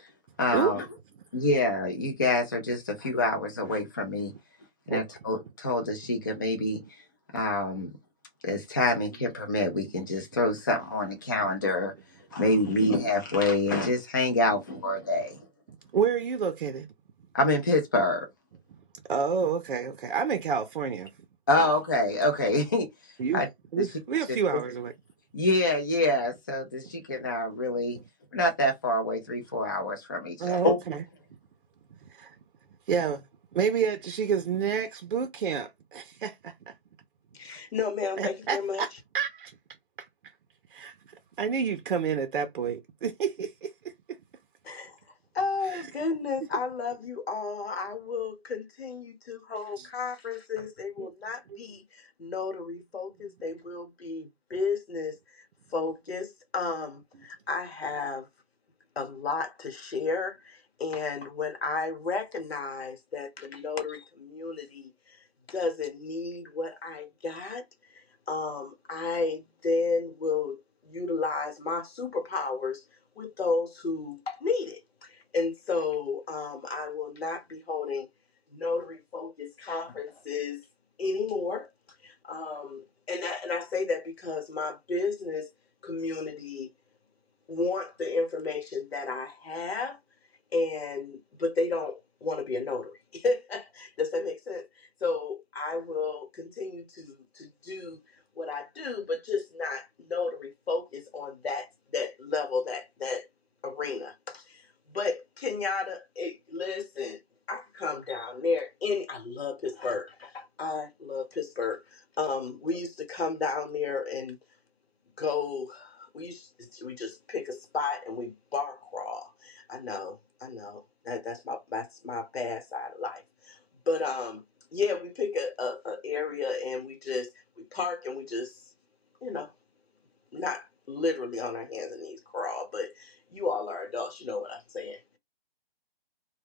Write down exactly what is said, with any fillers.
Um, Ooh. yeah, you guys are just a few hours away from me. And I told told Ashika maybe um, as timing can permit, we can just throw something on the calendar, maybe meet halfway and just hang out for a day. Where are you located? I'm in Pittsburgh. Oh, okay, okay. I'm in California. Oh, okay, okay. You, I, we're a few hours away. Yeah, yeah. So the Sheikah and I are really, we're not that far away, three, four hours from each other. Oh, okay. Yeah, maybe at Sheikah's next boot camp. No, ma'am. Thank you very much. I knew you'd come in at that point. Oh, goodness. I love you all. I will continue to hold conferences. They will not be notary focused. They will be business focused. Um, I have a lot to share. And when I recognize that the notary community doesn't need what I got, um, I then will utilize my superpowers with those who need it. And so um, I will not be holding notary-focused conferences anymore. Um, and, I, and I say that because my business community want the information that I have, and but they don't want to be a notary. Does that make sense? So I will continue to, to do what I do, but just not notary focus on that that level, that, that arena. But Kenyatta, it, listen, I can come down there. Any, I love Pittsburgh. I love Pittsburgh. Um, we used to come down there and go. We used to, we just pick a spot and we bar crawl. I know, I know. That that's my that's my bad side of life. But um, yeah, we pick a, a, a area and we just we park and we just, you know, not literally on our hands and knees crawl, but you all are adults. You know what I'm saying.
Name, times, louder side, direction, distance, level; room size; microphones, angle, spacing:
voice 1, 0.4-0.8 1.3-4.3 4.9-6.8 7.3-7.9 8.4-11.9 12.3-15.4 17.3-18.3 21.5-22.9 23.3-23.5 23.8-23.9 25.3-28.0 28.3-30.8, left 2 dB, 20° left, 0.4 m, -26 dB
voice 2, 15.7-16.9 19.1-21.1 21.6-21.7 23.2-23.5 23.7-24.9 26.8-26.9 27.9-28.0 30.4-31.0 32.1-32.3 32.9-33.2 33.5-36.5 38.2-38.9 39.1-39.5 40.7-40.9 41.4-43.9 45.7-45.8 49.8-49.9 51.0-51.1, right 6 dB, 55° right, 0.5 m, -29 dB
voice 3, 37.3-38.8 44.6-45.0 45.3-55.4 55.7-58.3 59.0-67.6 67.9-72.8 73.2-78.1 78.5-80.6 81.0-81.7 82.0-85.5 85.8-86.7 87.5-90.0 90.5-98.0 98.4-103.3 103.6-107.2 107.5-114.4 115.2-123.6 123.9-124.4 124.7-127.3 127.6-128.6 129.2-129.5 130.3-135.0, left 4 dB, 75° left, 1.1 m, -33 dB
2.2 x 2.2 x 3.4 m
hypercardioid pair, 150°, 31 cm